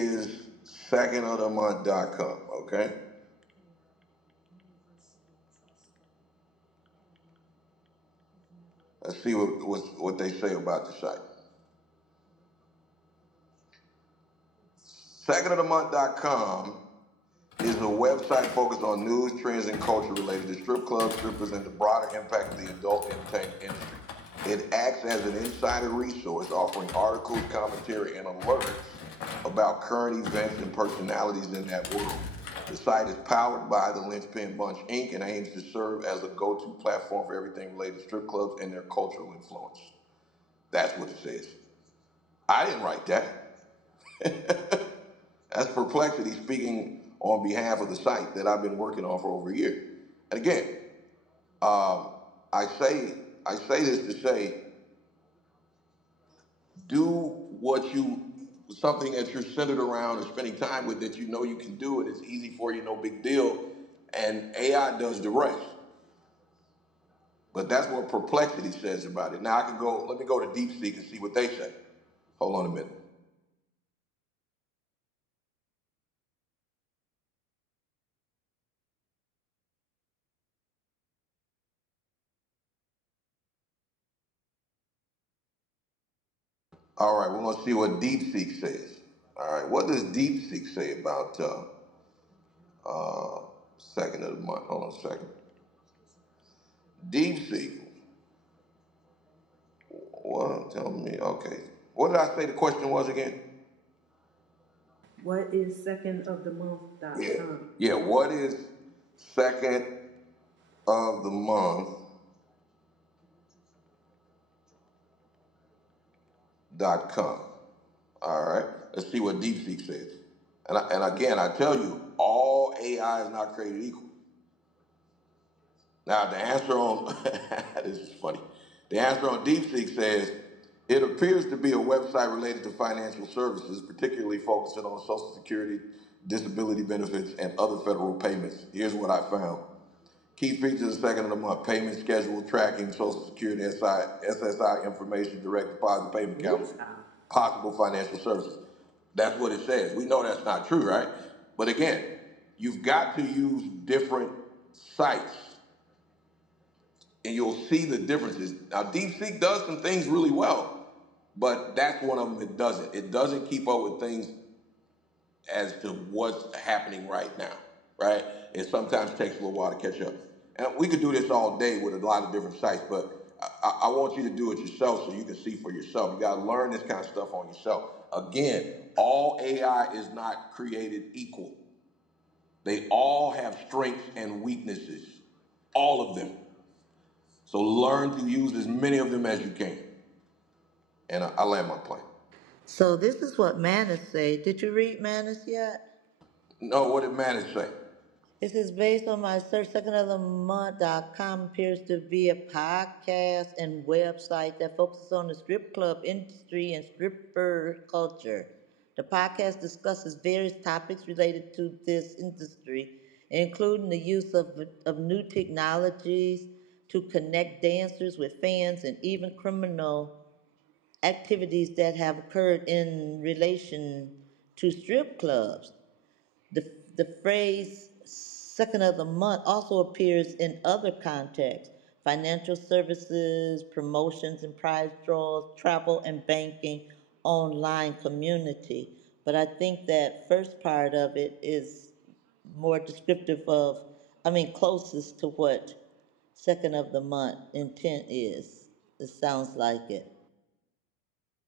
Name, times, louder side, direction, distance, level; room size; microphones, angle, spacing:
voice 1, 0.0-2.9 9.0-11.2 14.9-16.8 17.6-24.0 24.4-29.0 29.4-32.2 32.7-39.9 40.7-41.5 42.5-43.3 44.1-44.8 45.5-46.9 47.2-49.8 50.3-50.7 51.6-52.1 52.5-53.2 53.5-54.5 56.8-58.2 58.7-63.6 64.1-65.7 67.5-71.7 72.4-72.9 87.0-89.0 89.4-91.6 92.8-93.4 93.8-95.3 97.0-97.7 99.9-101.6 102.0-103.3 107.1-107.4 107.8-108.6 109.2-109.9 110.9-111.9 116.7-117.5 118.2-118.7 118.9-120.1 120.6-123.9 126.1-128.4 128.9-130.3 130.9-135.8 136.2-139.6 140.4-146.6 147.3-148.6 149.1-151.3 151.6-152.1 152.6-154.3 154.8-155.5 157.2-160.7 161.4-164.3 165.5-167.6 168.0-168.3 168.5-170.1 170.6-173.1 173.4-177.8 178.1-178.7 179.0-181.5 182.7-185.0 185.7-186.3 187.5-189.8 191.1-192.0 196.6-197.7, equal, ahead, 0.5 m, -29 dB
Thump thud, 17.5-19.3 19.7-26.1 26.4-28.0 28.4-29.6 30.1-31.1 31.5-32.8 33.0-33.4, left 5 dB, 75° left, 1.8 m, -39 dB
voice 2, 105.2-107.6 146.3-147.0, right 8 dB, 25° right, 0.9 m, -33 dB
voice 3, 192.7-195.8 198.4-206.2 206.5-208.4 209.0-212.9 213.3-216.4 216.9-220.1 221.0-224.1 224.6-225.6 226.5-226.7 227.0-227.7 228.1-231.6 232.1-236.8 237.2-238.9 239.3-241.7 242.4-243.8 244.2-245.6 246.4-248.4 249.0-250.0, right 15 dB, 70° right, 0.7 m, -28 dB
14.0 x 8.1 x 2.5 m
supercardioid pair, 130°, 46 cm